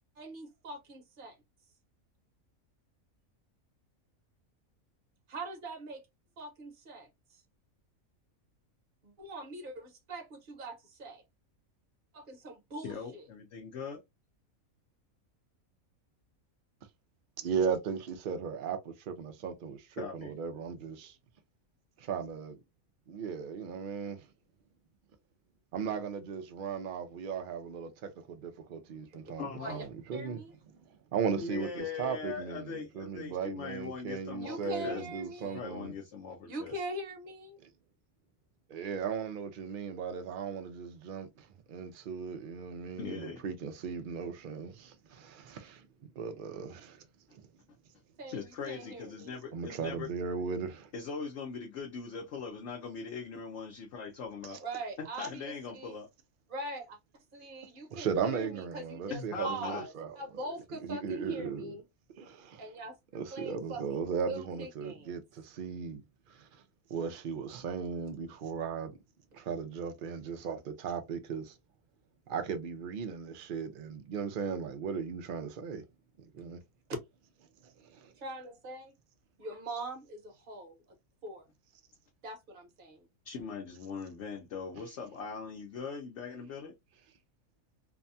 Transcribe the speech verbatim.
any fucking sense? How does that make fucking sense? You want me to respect what you got to say? Fucking some bullshit. Yo, everything good? Yeah, I think she said her app was tripping or something was tripping or whatever. I'm just trying to, yeah, you know what I mean? I'm not going to just run off. We all have a little technical difficulties from time to time. You feel me? I want to see yeah, what this topic is. I think, I think Black man, can you say do something? Get some over you can't hear me? Yeah, I don't know what you mean by this. I don't want to just jump into it, you know what I mean? Yeah. Preconceived notions. But, uh... it's just crazy because it's never, I'm it's never, to bear with it. It's always going to be the good dudes that pull up. It's not going to be the ignorant ones she's probably talking about. Right. They ain't going to pull up. Right. Obviously, you can well, shit, I'm ignorant. Let's see how this works out. Both could fucking hear me. And y'all Let's see how this goes. I just wanted to games. get to see what she was saying before I try to jump in just off the topic because I could be reading this shit and, you know what I'm saying? Like, what are you trying to say? You know? Trying to say your mom is a hoe, a four. That's what I'm saying. She might just want to vent though. What's up, Island? You good? You back in the building?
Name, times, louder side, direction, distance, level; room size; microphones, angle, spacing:
voice 1, 0.2-1.4 5.3-6.0 6.4-7.1 9.0-11.2 12.1-13.2 29.6-29.9 30.1-30.5 34.4-35.7 36.5-37.6 48.2-49.3 54.6-56.0 56.5-57.0 57.3-61.8 62.6-63.0 63.3-64.0 64.3-65.2 76.9-77.0 78.2-78.9 79.4-80.9 81.2-81.5 82.2-83.1, right 1 dB, 40° right, 1.0 m, -42 dB
voice 2, 12.8-14.0 20.0-20.3 29.4-29.8 31.4-35.1 35.5-36.8 43.0-43.4 48.3-50.1 50.9-54.6 55.0-56.1 59.1-59.8 83.2-86.8, left 5 dB, 60° left, 0.9 m, -41 dB
voice 3, 17.4-21.2 22.0-22.6 23.1-24.3 25.7-30.4 31.1-35.9 38.7-45.9 46.2-47.1 47.3-47.5 49.5-50.9 54.5-54.6 57.9-60.2 60.9-61.7 62.2-62.7 63.1-66.6 66.9-69.0 69.3-71.6 72.3-75.8 76.2-76.6 77.8-78.1, right 6 dB, 70° right, 0.4 m, -37 dB
2.7 x 2.2 x 2.5 m
omnidirectional pair, 1.5 m